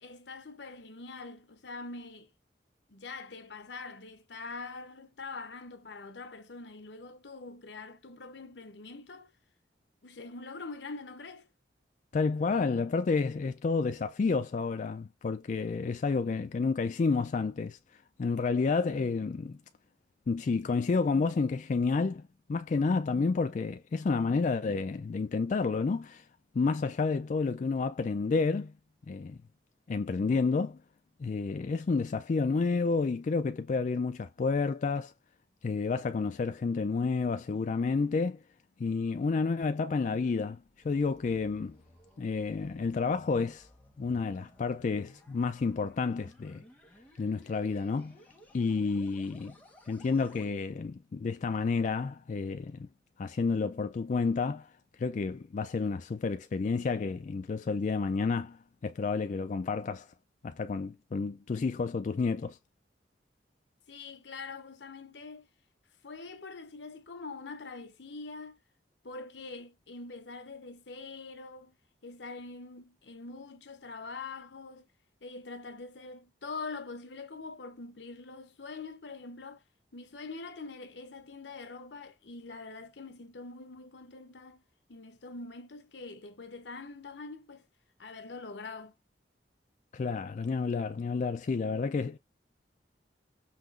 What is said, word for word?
está súper genial. O sea, me ya de pasar de estar trabajando para otra persona y luego tú crear tu propio emprendimiento, pues es un logro muy grande, ¿no crees? Tal cual, aparte es, es todo desafíos ahora, porque es algo que, que nunca hicimos antes. En realidad, eh, sí, coincido con vos en que es genial, más que nada también porque es una manera de, de intentarlo, ¿no? Más allá de todo lo que uno va a aprender eh, emprendiendo, eh, es un desafío nuevo y creo que te puede abrir muchas puertas, eh, vas a conocer gente nueva seguramente y una nueva etapa en la vida. Yo digo que mm, eh, el trabajo es una de las partes más importantes de, de nuestra vida, ¿no? Y entiendo que de esta manera, eh, haciéndolo por tu cuenta, creo que va a ser una súper experiencia que incluso el día de mañana es probable que lo compartas hasta con, con tus hijos o tus nietos. Sí, claro, justamente fue por decir así como una travesía, porque empezar desde cero, estar en, en muchos trabajos, eh, tratar de hacer todo lo posible como por cumplir los sueños. Por ejemplo, mi sueño era tener esa tienda de ropa y la verdad es que me siento muy muy contenta en estos momentos que después de tantos años pues haberlo logrado. Claro, ni hablar, ni hablar, sí, la verdad que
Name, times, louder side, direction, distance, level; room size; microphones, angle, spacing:
voice 1, 0.0-2.3 2.9-9.3 10.0-11.5 63.9-65.5 66.0-68.6 69.0-71.8 72.0-74.9 75.2-79.6 79.9-84.6 84.9-87.6 88.0-88.9, left 3 dB, 75° left, 0.9 m, -44 dB
voice 2, 12.1-19.6 20.3-22.2 22.5-26.3 26.5-28.7 29.1-29.4 29.9-30.8 31.2-35.1 35.6-38.4 38.8-41.8 42.2-43.7 44.0-46.6 47.2-48.2 48.5-49.6 49.9-52.9 53.2-54.7 55.0-60.1 60.4-62.6 89.9-92.2, left 4 dB, 45° left, 0.4 m, -30 dB
sound 1, 40.6-50.5, left 1 dB, 10° left, 1.4 m, -58 dB
5.7 x 2.9 x 2.5 m
head